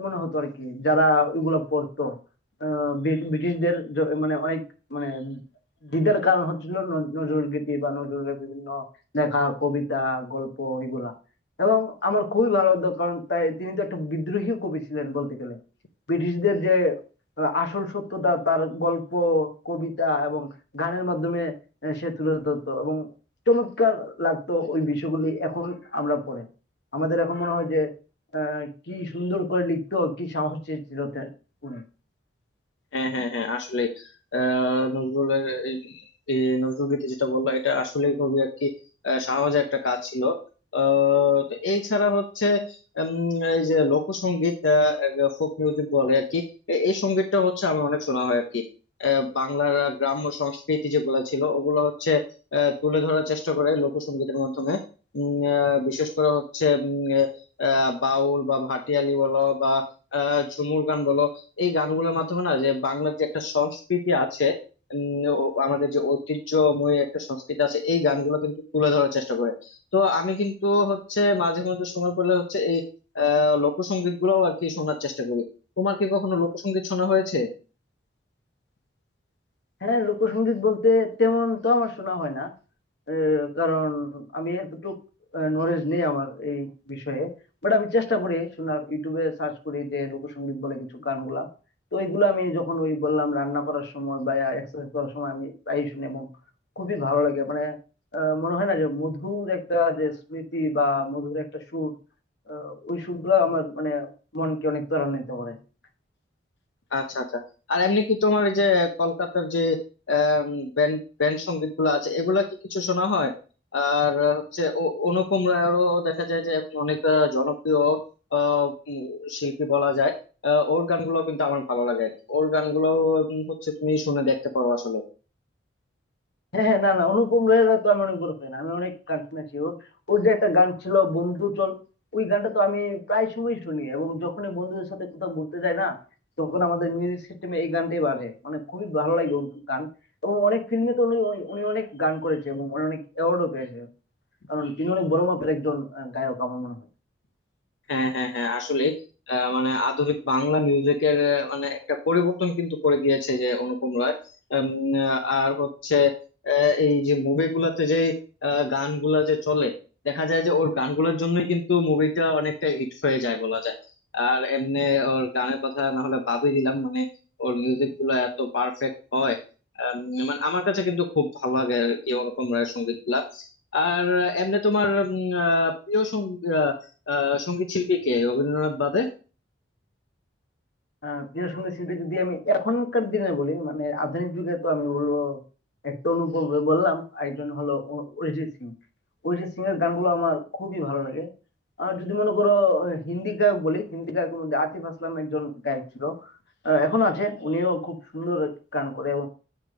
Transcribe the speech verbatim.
মনে হতো আর কি, যারা ওইগুলো পড়তো ব্রিটিশদের মানে অনেক মানে জিদের কারণ হচ্ছিল নজরুল গীতি বা নজরুলের বিভিন্ন লেখা, কবিতা, গল্প এগুলা। এবং আমার খুবই ভালো হতো, কারণ তাই তিনি তো একটা বিদ্রোহী কবি ছিলেন বলতে গেলে। ব্রিটিশদের যে আসল সত্যটা তার গল্প, কবিতা এবং গানের মাধ্যমে সে তুলে ধরতো এবং চমৎকার লাগতো ওই বিষয়গুলি। এখন আমরা পড়ে আমাদের এখন মনে হয় যে আহ কি সুন্দর করে লিখতো, কি সাহস ছিল উনি। হ্যাঁ হ্যাঁ হ্যাঁ আসলে আহ নজরুলের এই এই নজরুল গীতি যেটা বললো এটা আসলে খুবই আর কি আহ, সহজ একটা কাজ ছিল। আহ, তো এছাড়া হচ্ছে উম, এই যে লোকসঙ্গীত, ফোক মিউজিক বলে আর কি, এ- এই সঙ্গীতটা হচ্ছে আমি অনেক শোনা হয় আর কি। আহ, বাংলার গ্রাম্য সংস্কৃতি যেগুলো ছিল ওগুলো হচ্ছে আহ, তুলে ধরার চেষ্টা করে লোকসঙ্গীতের মাধ্যমে। উম, আহ, বিশেষ করে হচ্ছে উম, আহ, বাউল বা ভাটিয়ালি বলো বা আহ, ঝুমুর গান বলো, এই গানগুলোর মাধ্যমে না যে বাংলার যে একটা সংস্কৃতি আছে, উম, ও- আমাদের যে ঐতিহ্যময় একটা সংস্কৃতি আছে, এই গানগুলো কিন্তু তুলে ধরার চেষ্টা করে। তো আমি কিন্তু হচ্ছে মাঝে মধ্যে সময় পেলে হচ্ছে এই আহ লোকসঙ্গীত গুলো আর কি শোনার চেষ্টা করি। তোমার কি কখনো লোকসঙ্গীত শোনা হয়েছে? হ্যাঁ, লোকসঙ্গীত বলতে তেমন তো আমার শোনা হয় না, আহ, কারণ আমি এতটুকু নলেজ নেই আমার এই বিষয়ে। বাট আমি চেষ্টা করি শোনার, ইউটিউবে সার্চ করি যে লোকসঙ্গীত বলে কিছু গানগুলা। তো এগুলো আমি যখন ওই বললাম রান্না করার সময় বা এক্সারসাইজ করার সময় আমি প্রায় শুনি এবং খুবই ভালো লাগে। মানে আহ, মনে হয় না যে মধুর একটা যে স্মৃতি বা মধুর একটা সুর, আহ, ওই সুরগুলো আমার মানে মনকে অনেক ত্বরান্বিত করে। আচ্ছা আচ্ছা। আর এমনি কি তোমার এই যে কলকাতার যে ব্যান্ড ব্যান্ড সঙ্গীত গুলো আছে এগুলা কি কিছু শোনা হয়? আর হচ্ছে অ- অনুপম রায়েরও দেখা যায় যে এখন অনেক আহ, জনপ্রিয় আহ, উম, শিল্পী বলা যায়। আহ, ওর গানগুলো কিন্তু আমার ভালো লাগে আর কি। ওর গানগুলো উম, হচ্ছে তুমি শুনে দেখতে পারো আসলে। হ্যাঁ হ্যাঁ, না না, অনুপম রায়ের তো আমি অনেক বড় ফ্যান, আমি অনেক গান শুনেছি ওর। ওর যে একটা গান ছিল বন্ধু চল, ওই গানটা তো আমি প্রায় সময় শুনি এবং যখনই বন্ধুদের সাথে কোথাও ঘুরতে যাই না, তখন আমাদের মিউজিক সিস্টেমে এই গানটাই বাজে। মানে খুবই ভালো লাগে ওর গান। এবং অনেক ফিল্মে তো উনি উনি উনি অনেক গান করেছে এবং উনি অনেক অ্যাওয়ার্ডও পেয়েছে, কারণ তিনি অনেক বড় মাপের একজন আহ, গায়ক আমার মনে হয়। হ্যাঁ হ্যাঁ হ্যাঁ আসলে আহ, মানে আধুনিক বাংলা মিউজিকের মানে একটা পরিবর্তন কিন্তু করে দিয়েছে যে অনুপম রায়। উম, আহ, আর হচ্ছে আহ, এই যে মুভিগুলোতে যে আহ, গানগুলা যে চলে, দেখা যায় যে ওর গানগুলোর জন্যই কিন্তু মুভিটা অনেকটা হিট হয়ে যায় বলা যায়। আর এমনি ওর গানের কথা না হলে বাদই দিলাম, মানে ওর মিউজিক গুলো এত পারফেক্ট হয়। আম, মানে আমার কাছে কিন্তু খুব ভালো লাগে আর কি অনুপম রায়ের সঙ্গীত গুলা। আর এমনি তোমার উম, আহ, প্রিয় সঙ্গীত আহ সঙ্গীত শিল্পী কে রবীন্দ্রনাথ বাদে? আহ প্রিয় সঙ্গীত শিল্পী যদি আমি এখনকার দিনে বলি, মানে আধুনিক যুগে, তো আমি বলবো একটা অনুপম রয় বললাম, আরেকজন হলো অ- অরিজিৎ সিং। অরিজিৎ সিং এর গানগুলো আমার খুবই ভালো লাগে। আর যদি মনে করো আহ, হিন্দি গায়ক বলি, হিন্দি গায়কের মধ্যে আতিফ আসলাম একজন গায়ক ছিল, আহ, এখন আছে, উনিও খুব সুন্দর গান করে এবং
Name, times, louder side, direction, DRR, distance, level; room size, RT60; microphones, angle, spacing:
voice 1, 0.0-2.2 2.6-4.6 4.9-5.4 5.8-8.8 9.1-11.1 11.6-15.6 16.1-17.0 17.4-20.5 20.7-21.5 21.8-23.1 23.5-26.4 26.9-27.9 28.3-31.3 31.6-31.8 79.8-82.5 83.1-85.0 85.3-87.3 87.6-91.5 91.9-96.3 96.8-97.8 98.1-101.9 102.5-105.6 126.5-129.8 130.1-131.8 132.1-136.0 136.4-139.9 140.2-143.9 144.5-146.8 181.0-185.4 185.8-188.7 189.2-191.3 191.8-196.3 196.6-199.3, left 2 dB, 65° left, 5 dB, 1.3 m, -25 dB
voice 2, 32.9-34.0 34.3-38.7 39.0-40.3 40.7-48.6 49.0-52.2 52.5-54.8 55.1-57.3 57.6-59.9 60.1-64.5 64.9-72.8 73.1-75.4 75.8-77.5 106.9-107.4 107.7-109.8 110.1-113.3 113.7-118.0 118.3-120.1 120.4-125.0 147.9-149.0 149.3-154.2 154.5-156.1 156.4-158.1 158.4-159.7 160.0-163.7 164.1-167.1 167.4-169.4 169.8-173.5 173.7-176.7 177.1-179.1, left 4 dB, 90° left, 4 dB, 0.8 m, -23 dB
8.6 x 3.3 x 6.1 m, 0.35 s
head